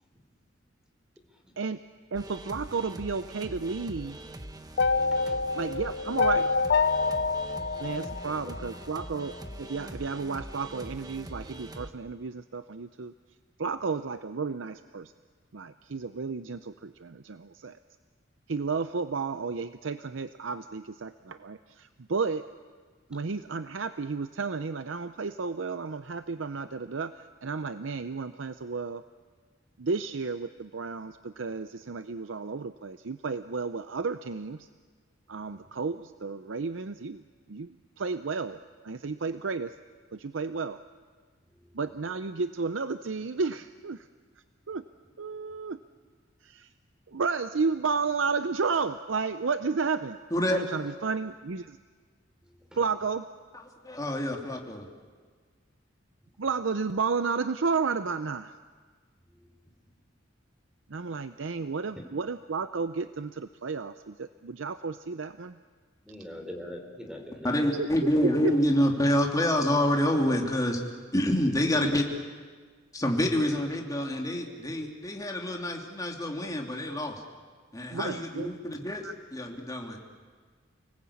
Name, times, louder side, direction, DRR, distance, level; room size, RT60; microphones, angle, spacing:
sound 1, 2.1-11.9, right 1 dB, 20° right, 1.4 m, -43 dB
voice 1, 2.1-4.2 5.6-6.5 7.8-13.1 13.6-15.1 15.5-17.8 18.5-22.4 23.1-29.1 29.8-34.7 35.3-37.2 37.5-37.7 38.0-38.6 38.8-39.7 40.1-40.8 41.7-44.1 44.7-44.8 45.2-45.8 46.4-46.7 47.1-50.2 50.5-51.8 52.8-53.2 56.4-58.5 60.9-65.5 68.4-68.5 71.8-71.9 77.9-78.5 79.0-79.1, right 4 dB, 75° right, 11 dB, 0.7 m, -32 dB
sound 2, 4.8-9.0, left 4 dB, 65° left, 0.7 m, -27 dB
voice 2, 50.3-50.6 53.8-54.9 67.4-70.8 71.1-72.0 72.9-77.2 77.7-80.0, left 1 dB, 20° left, 1 dB, 2.9 m, -27 dB
voice 3, 66.0-67.5 78.1-78.2, left 1 dB, 5° right, 4 dB, 3.8 m, -42 dB
30.0 x 19.5 x 8.7 m, 1.5 s
head